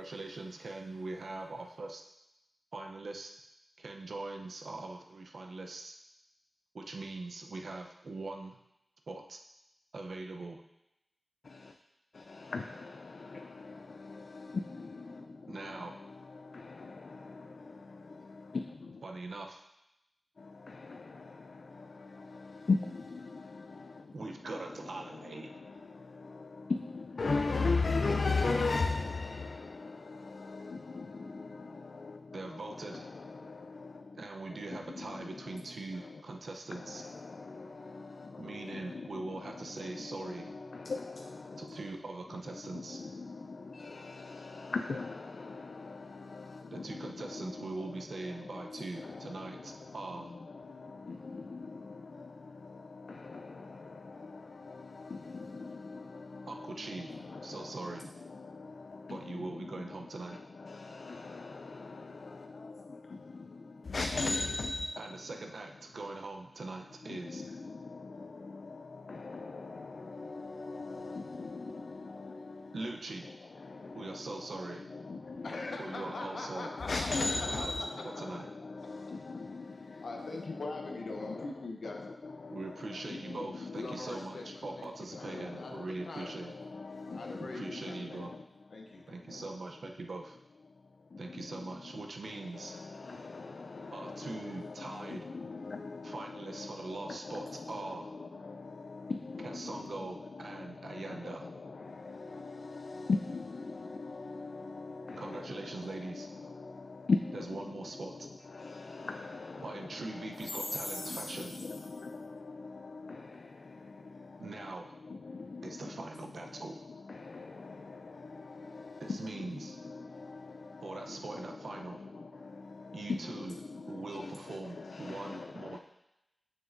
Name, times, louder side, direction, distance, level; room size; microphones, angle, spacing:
voice 1, 0.0-2.0 2.7-3.3 3.8-6.0 6.7-8.6 9.1-9.4 9.9-10.6 15.5-16.0 19.0-19.6 24.1-25.5 32.3-33.1 34.2-37.0 38.4-40.5 41.6-43.0 46.7-50.3 56.5-57.2 57.4-58.1 59.1-60.4 65.0-67.4 72.7-73.3 73.9-74.9 75.8-76.7 77.5-77.7 78.0-78.5 80.2-80.5 82.5-86.5 87.4-88.3 89.1-90.4 91.2-92.8 93.9-95.3 96.0-98.1 99.4-101.5 105.2-106.3 107.3-108.1 109.6-111.5 114.4-115.0 115.6-116.8 119.0-119.8 120.8-122.1 122.9-123.6 123.9-125.8, right 2 dB, 75° right, 0.6 m, -42 dB
voice 2, 12.1-15.5 16.3-19.0 20.4-24.1 25.7-32.4 33.1-34.2 36.7-39.2 39.9-40.3 40.7-41.7 42.7-47.1 48.6-48.7 49.0-49.9 50.5-56.5 57.1-57.7 58.3-59.4 60.6-62.1 62.6-65.0 67.2-72.8 73.6-74.0 74.9-75.6 76.6-80.3 81.1-81.3 82.2-82.6 83.3-83.7 85.2-85.8 86.5-88.3 91.1-91.2 92.6-96.2 96.6-97.8 98.2-99.8 100.6-101.0 101.4-105.6 106.4-107.4 108.5-109.7 110.2-114.4 115.1-115.8 117.1-119.2 119.6-121.0 121.3-121.4 122.2-123.4 123.7-125.8, left 3 dB, 70° left, 0.3 m, -39 dB
voice 3, 75.4-77.9 78.1-78.2 80.0-82.0 83.7-86.3 87.1-88.2 88.7-88.8, left 2 dB, 90° left, 0.8 m, -42 dB
7.2 x 6.3 x 2.6 m
wide cardioid pair, 105°, 0 cm